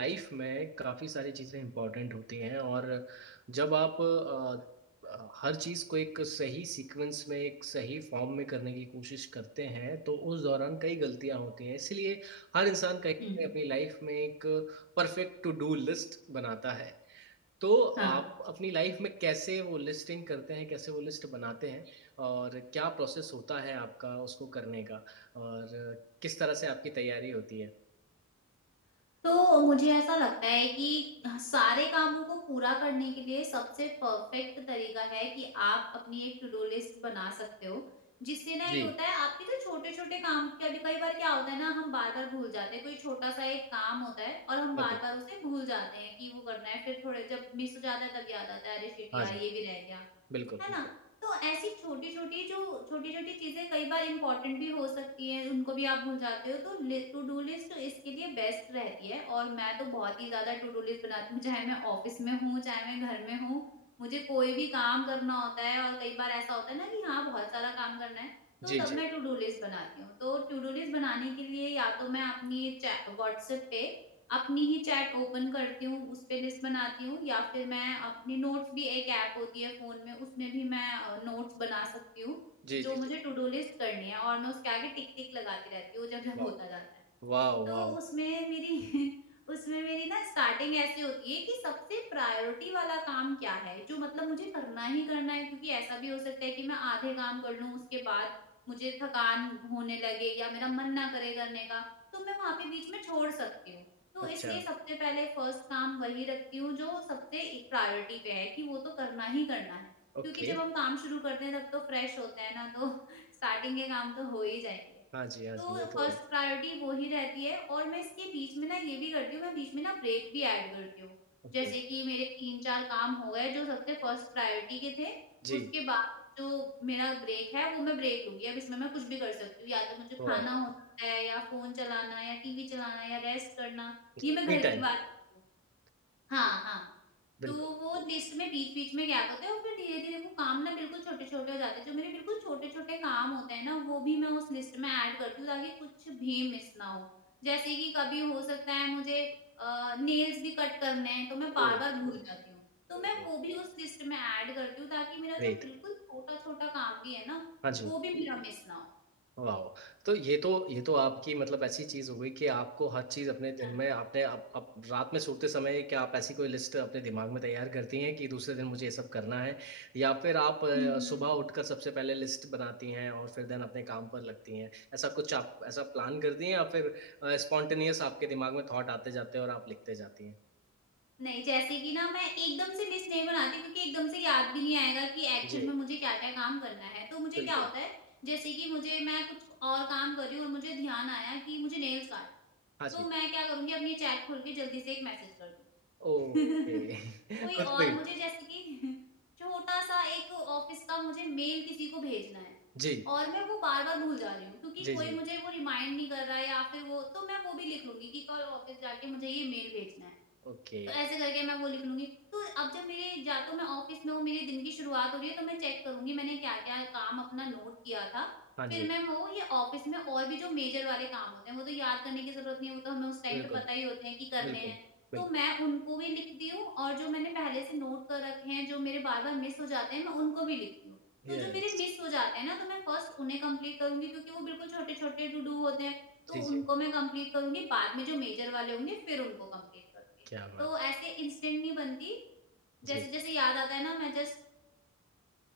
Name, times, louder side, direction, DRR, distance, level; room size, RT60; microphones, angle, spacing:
voice 1, 0.0-4.6 5.0-17.3 17.6-26.0 26.2-27.7 38.7-38.9 44.8-44.9 49.1-49.4 50.3-50.6 68.6-69.0 82.6-83.0 86.4-86.6 87.2-88.0 104.4-104.6 110.1-110.6 115.1-116.2 121.6-121.7 125.4-125.7 130.2-130.5 134.2-134.8 137.4-137.5 151.6-151.8 152.9-153.3 155.4-155.6 157.6-157.9 159.4-180.3 185.5-185.7 187.4-187.6 192.8-193.0 196.0-198.0 202.8-203.0 204.8-205.1 210.5-211.0 218.6-218.9 223.3-223.6 224.4-224.7 225.1-225.2 231.2-231.6 236.3-236.6 240.3-240.7 242.8-243.0, right 4 dB, 55° right, 7 dB, 0.7 m, -34 dB
voice 2, 29.2-37.8 38.2-50.0 50.6-50.8 51.2-63.6 64.0-68.3 68.6-73.9 74.3-81.9 82.2-82.4 82.8-86.8 87.7-89.1 89.5-98.3 98.7-101.8 102.1-103.8 104.1-109.9 110.2-114.9 115.6-121.1 121.5-125.1 125.5-126.0 126.4-130.7 131.0-133.9 134.2-135.0 136.3-136.9 137.5-147.0 147.4-149.3 149.6-152.6 152.9-157.4 157.8-158.9 163.6-163.7 170.7-171.2 181.2-187.9 188.2-189.4 189.6-192.2 192.9-195.5 196.3-197.1 197.4-198.9 199.4-202.5 203.1-210.1 210.9-212.1 212.3-218.3 218.7-224.8 225.1-230.9 231.3-235.9 236.3-239.6 240.6-242.2 242.8-244.3, left 2 dB, 80° left, 0 dB, 1.3 m, -35 dB
25.5 x 9.7 x 3.4 m, 0.91 s
head